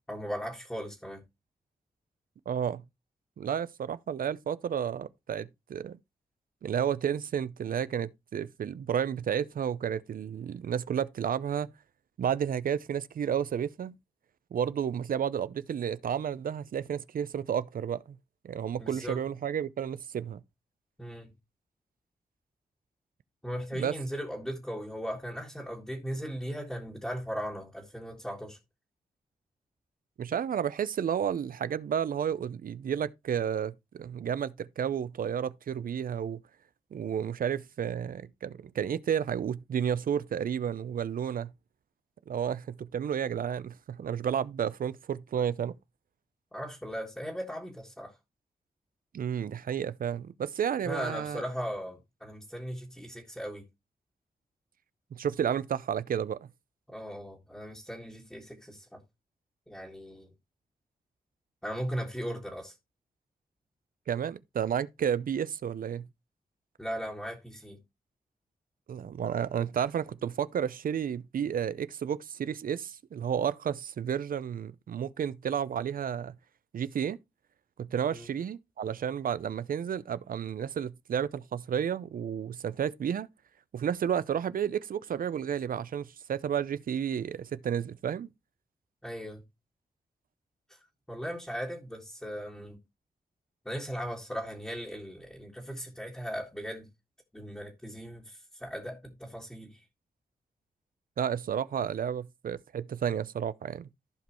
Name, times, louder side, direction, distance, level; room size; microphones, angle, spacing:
voice 1, 0.1-1.2 18.8-19.2 21.0-21.3 23.4-28.6 46.5-48.1 50.8-53.6 56.9-59.0 59.7-60.3 61.6-62.7 66.8-67.8 78.1-78.3 89.0-89.4 91.1-92.8 93.7-96.9 97.3-99.8, equal, 5° left, 1.9 m, -38 dB
voice 2, 2.5-2.8 3.4-6.0 6.6-11.7 12.2-14.0 14.5-18.2 18.4-20.4 23.7-23.9 30.2-36.4 36.9-41.5 42.3-45.8 49.1-51.4 55.1-56.4 64.1-66.1 68.9-76.4 76.7-77.2 77.8-83.3 83.7-88.3 101.2-103.9, right 8 dB, 70° right, 0.5 m, -31 dB
14.5 x 5.3 x 3.0 m
wide cardioid pair, 100°, 15 cm